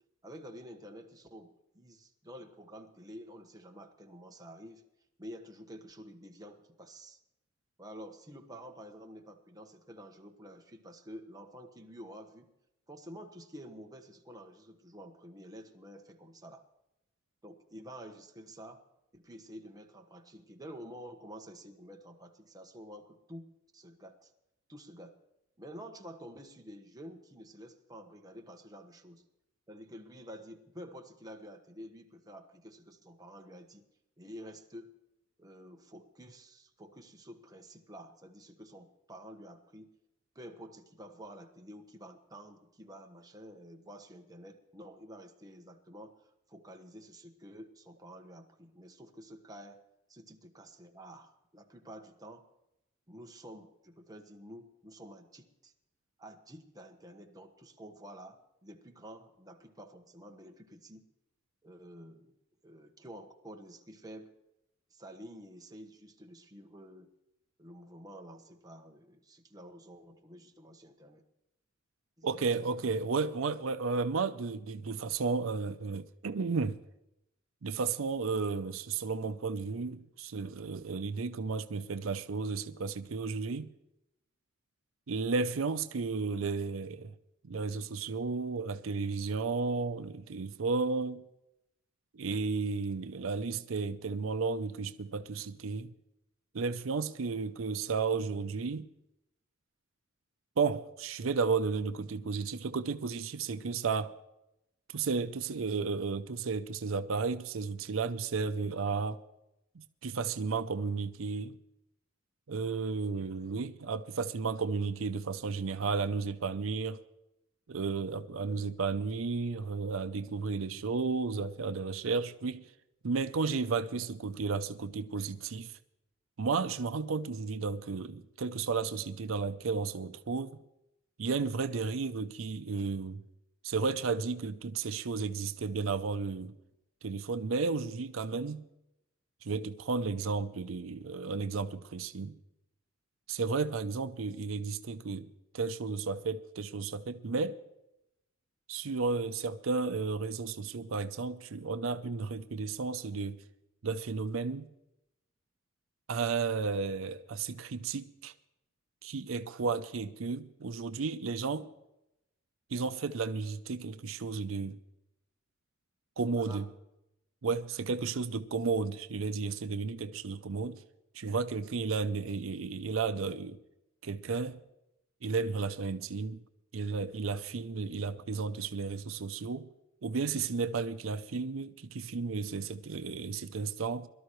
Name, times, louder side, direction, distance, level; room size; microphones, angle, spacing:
voice 1, 0.2-4.8 5.2-7.2 7.8-12.5 12.9-16.7 17.4-24.3 24.7-25.2 25.6-29.2 29.7-33.8 34.2-34.9 35.4-39.9 40.3-46.2 46.5-49.8 50.1-52.5 53.1-55.7 56.2-61.0 61.6-62.3 62.6-64.3 64.9-67.1 67.6-71.2 72.2-72.9 97.3-97.5 113.3-113.6 118.5-118.7 166.3-166.7, equal, 20° right, 1.2 m, -50 dB
voice 2, 72.2-76.8 77.6-83.7 85.1-87.1 87.4-91.2 92.1-95.9 96.5-98.9 100.6-104.2 104.9-109.2 109.8-111.6 112.5-117.0 117.7-122.7 123.0-125.8 126.4-130.6 131.2-133.2 133.6-136.6 137.0-138.6 139.4-142.3 143.3-147.6 148.7-153.4 153.8-154.7 156.1-158.3 159.0-161.7 162.7-164.8 166.2-166.7 167.4-170.8 171.1-173.6 174.0-174.6 175.2-176.4 176.7-179.7 180.0-184.1, right 4 dB, 85° right, 0.6 m, -33 dB
22.5 x 12.5 x 3.1 m
head